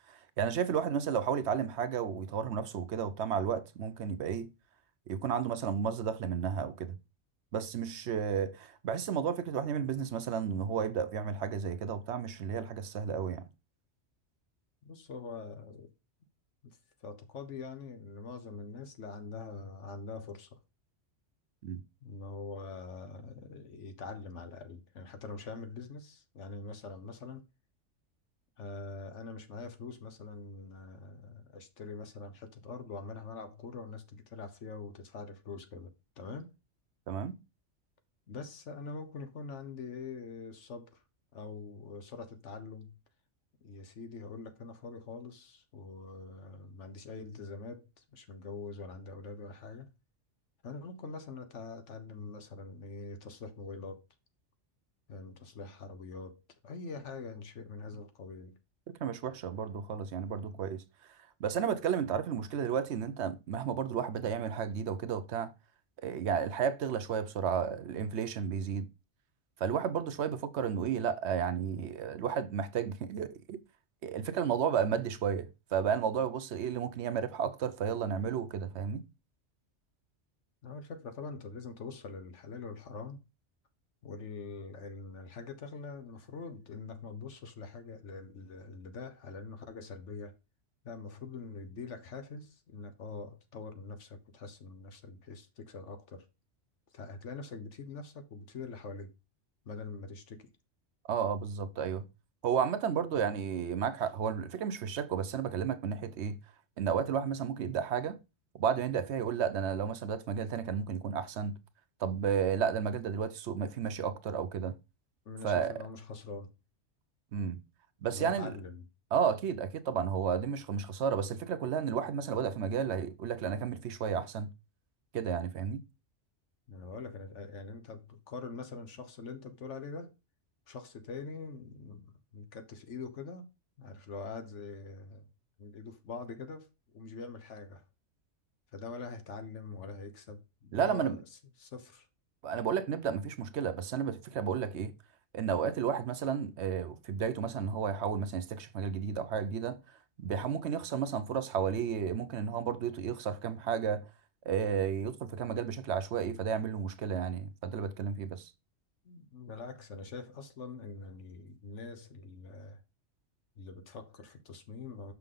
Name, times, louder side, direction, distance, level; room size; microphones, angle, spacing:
voice 1, 0.1-4.5 5.1-6.9 7.5-13.4 21.6-21.8 37.1-37.3 58.9-60.8 61.4-65.5 66.0-68.9 69.6-73.6 74.0-79.0 101.1-102.0 102.4-106.4 106.8-108.2 108.5-111.5 112.0-114.7 115.4-115.7 117.3-117.6 118.0-118.5 119.1-124.5 125.1-125.8 140.7-141.2 142.4-144.9 145.3-149.8 150.2-154.1 154.5-158.5, right 7 dB, 70° right, 0.9 m, -32 dB
voice 2, 14.8-15.9 16.6-20.6 22.0-27.4 28.6-36.5 38.3-41.0 41.3-43.0 43.6-49.9 50.6-54.1 55.1-58.6 60.4-60.6 80.6-83.2 84.0-90.3 90.8-96.3 96.9-99.1 99.6-100.5 115.2-116.5 118.1-118.9 126.7-130.1 130.7-133.5 133.8-135.3 135.6-137.8 138.7-141.2 141.6-142.1 159.0-162.8 163.6-165.1, left 4 dB, 75° left, 1.3 m, -44 dB
6.0 x 5.8 x 3.8 m
omnidirectional pair, 1.2 m